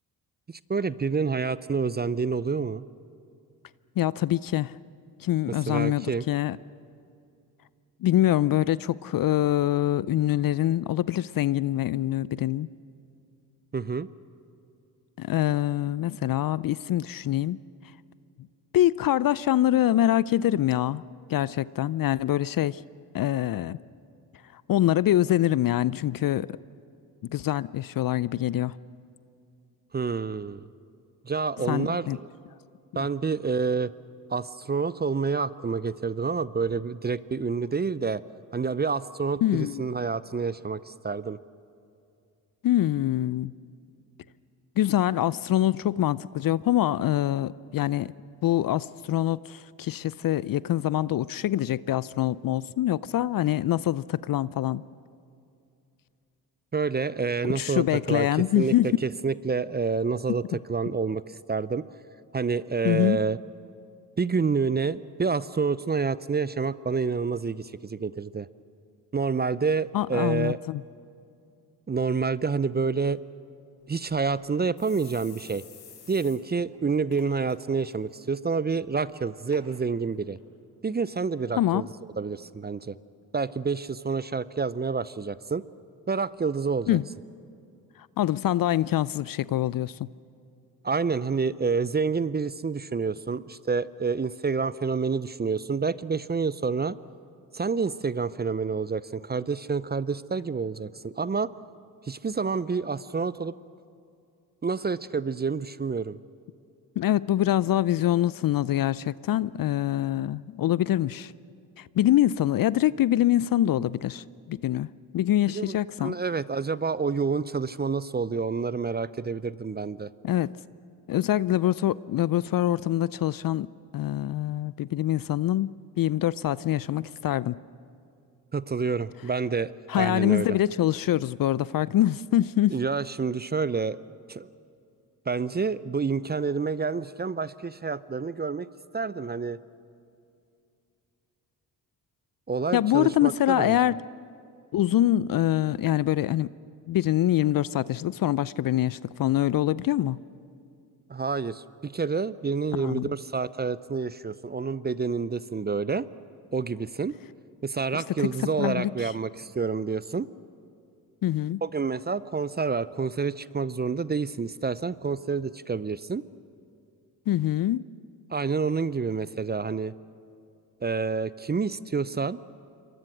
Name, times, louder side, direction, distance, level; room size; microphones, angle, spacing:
voice 1, 0.5-2.8 5.7-6.2 13.7-14.1 29.9-30.7 31.2-32.3 33.0-33.9 34.3-38.2 38.5-41.4 56.7-60.4 60.7-61.9 62.3-63.4 64.2-68.5 69.1-70.6 71.9-73.2 73.9-75.6 76.1-80.4 80.8-81.9 82.2-83.0 83.3-85.6 86.1-87.0 90.8-97.0 97.5-101.5 102.0-103.5 104.6-106.2 115.5-120.1 128.5-130.6 132.7-134.0 134.3-134.5 135.3-138.7 138.9-139.6 142.5-143.8 151.1-156.1 156.5-157.2 157.6-160.3 161.6-166.2 168.3-169.9 170.8-172.4, right 5 dB, 20° right, 0.6 m, -28 dB
voice 2, 4.0-4.7 5.2-6.6 8.0-12.7 15.2-17.6 18.7-21.0 21.3-22.8 23.1-23.8 24.7-26.6 27.3-28.7 31.7-32.2 32.9-33.1 39.4-39.8 42.6-43.5 44.8-48.1 48.4-54.8 57.4-58.9 62.8-63.2 69.9-70.8 81.6-81.8 86.9-87.0 88.2-90.1 107.0-111.3 111.8-114.9 115.1-116.1 120.2-120.5 121.1-123.7 123.9-127.6 129.9-132.8 142.7-143.9 144.7-146.5 146.9-150.2 152.8-153.1 158.2-159.1 161.2-161.6 167.3-167.8, left 13 dB, 45° left, 0.5 m, -24 dB
sound 1, 73.8-73.9 74.3-74.4 74.8-76.4 76.7-76.8 77.1-77.5 77.9-78.2 78.9-79.0 79.5-79.6 80.4-80.5, left 8 dB, 60° left, 4.6 m, -50 dB
27.5 x 23.5 x 6.2 m
hypercardioid pair, 45°, 49 cm